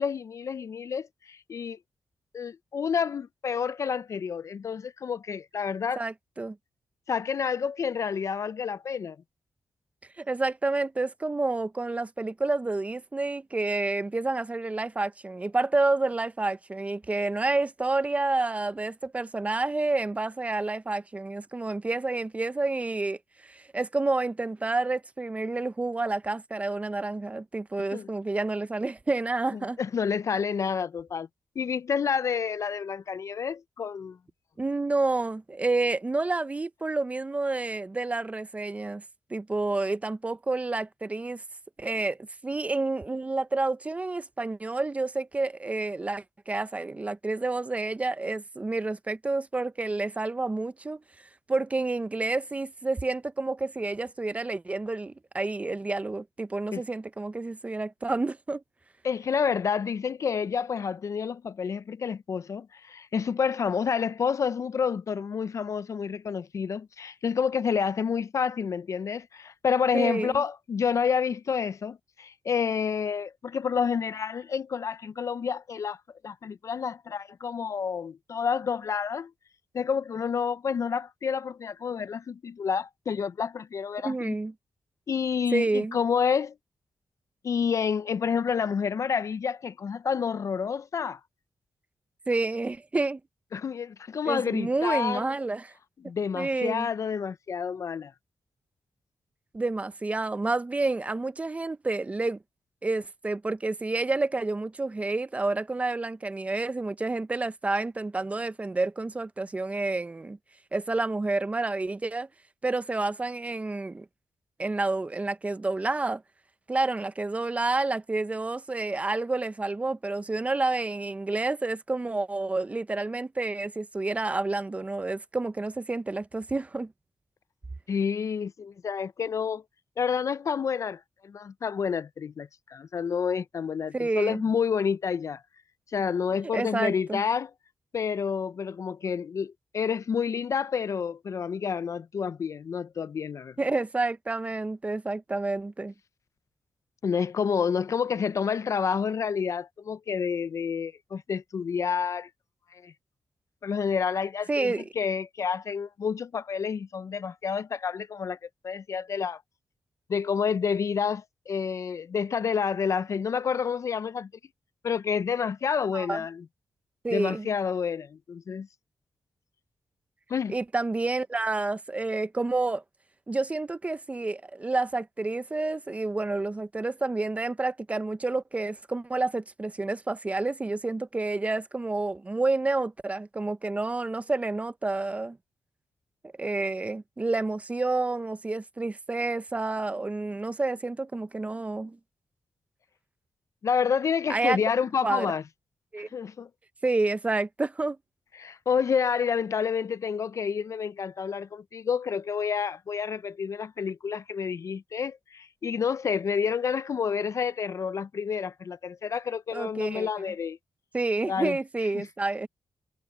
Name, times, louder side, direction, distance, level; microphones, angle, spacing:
voice 1, 0.0-1.8 2.3-6.0 7.1-9.2 27.9-28.1 29.5-31.3 31.6-34.2 56.7-56.8 59.0-76.0 76.2-79.3 79.7-84.4 85.1-86.5 87.4-91.2 93.5-95.3 96.0-98.1 127.9-129.6 130.0-135.4 135.9-137.5 137.9-143.5 147.0-152.3 152.7-152.9 153.6-158.4 158.6-159.4 160.1-164.3 164.8-166.5 167.1-168.7 170.3-170.6 193.6-195.4 196.1-196.5 198.3-210.6 211.3-211.6 211.9-212.1, left 6 dB, 45° left, 0.4 m, -29 dB
voice 2, 6.0-6.6 10.2-29.8 34.6-39.0 39.3-41.4 41.8-42.2 42.4-51.0 51.5-58.6 69.9-70.4 84.0-84.5 85.5-86.0 92.3-93.2 94.3-95.7 96.3-96.9 99.5-102.4 102.8-110.4 110.7-112.3 112.6-114.0 114.6-116.2 116.7-126.9 133.9-134.4 136.5-137.2 143.6-145.9 154.5-154.8 165.9-166.2 167.0-167.5 170.5-172.8 173.3-185.4 186.4-192.0 194.3-194.6 195.0-195.3 195.9-196.1 196.8-198.0 209.5-210.1 210.9-212.5, right 3 dB, 20° right, 0.5 m, -29 dB
wide cardioid pair, 180°, 7 cm